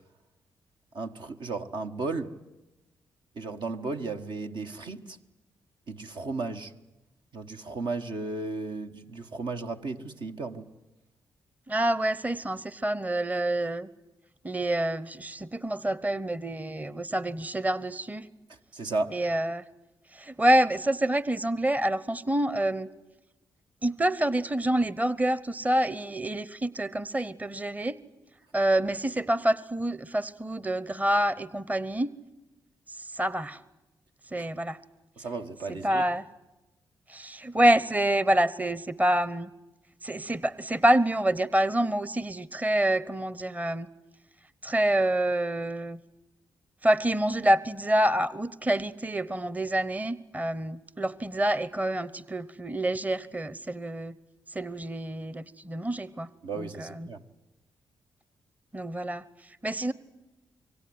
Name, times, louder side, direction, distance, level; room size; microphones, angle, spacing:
voice 1, 0.9-2.4 3.3-5.2 5.9-6.7 7.3-10.7 18.7-19.2 35.2-36.0 56.4-57.2, right 3 dB, 65° right, 1.4 m, -34 dB
voice 2, 11.7-13.9 14.4-18.3 19.1-19.6 20.1-22.9 23.8-28.0 28.5-32.1 33.0-33.6 34.3-34.8 35.7-36.2 37.1-39.5 40.0-43.9 44.6-46.0 46.8-54.2 54.5-57.1 58.7-59.9, right 1 dB, 15° right, 1.0 m, -27 dB
25.5 x 23.5 x 9.5 m
supercardioid pair, 45°, 9 cm